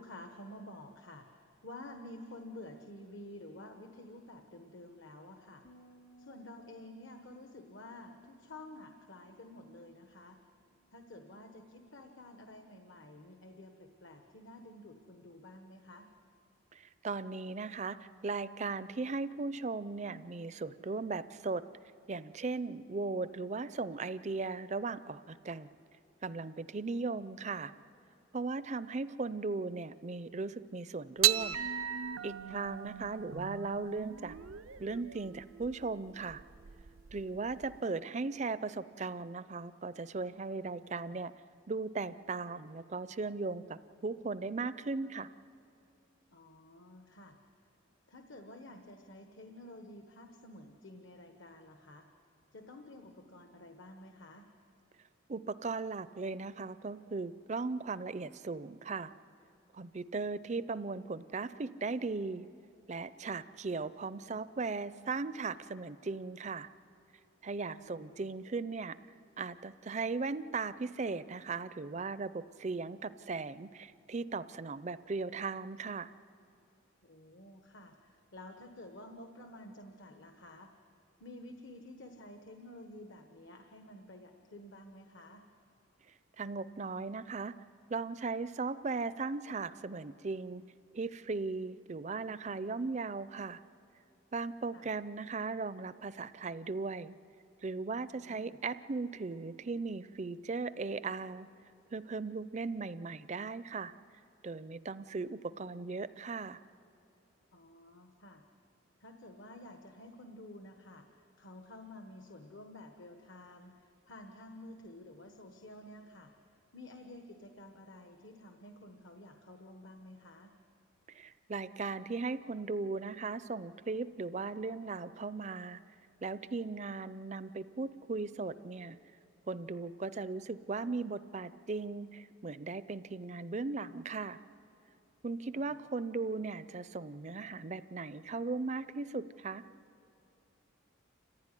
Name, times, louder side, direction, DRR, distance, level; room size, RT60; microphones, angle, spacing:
voice 1, 0.0-5.6 6.2-10.4 10.9-16.1 40.7-41.2 46.3-47.4 48.1-52.1 52.5-54.5 67.6-68.3 77.0-80.7 81.2-85.4 94.7-94.9 98.1-98.6 107.5-108.4 109.0-116.3 116.7-120.5 135.5-135.7, left 1 dB, 65° left, 5 dB, 1.2 m, -51 dB
sound 1, 5.6-11.9, left 1 dB, 45° left, 1.0 m, -64 dB
voice 2, 16.7-21.6 22.1-25.7 26.2-27.7 28.3-31.6 32.2-34.3 34.8-36.4 37.1-41.3 41.7-45.3 55.3-59.1 59.7-62.5 62.9-66.7 67.4-69.0 69.4-76.1 86.4-87.5 87.9-90.6 90.9-93.6 94.3-97.2 97.6-101.5 101.9-103.9 104.4-106.6 121.1-125.8 126.2-129.0 129.5-134.4 135.2-139.6, right 4 dB, 35° right, 15 dB, 0.5 m, -37 dB
sound 2, 31.2-37.8, right 12 dB, 85° right, 0.6 m, -36 dB
28.0 x 15.0 x 9.9 m, 2.7 s
head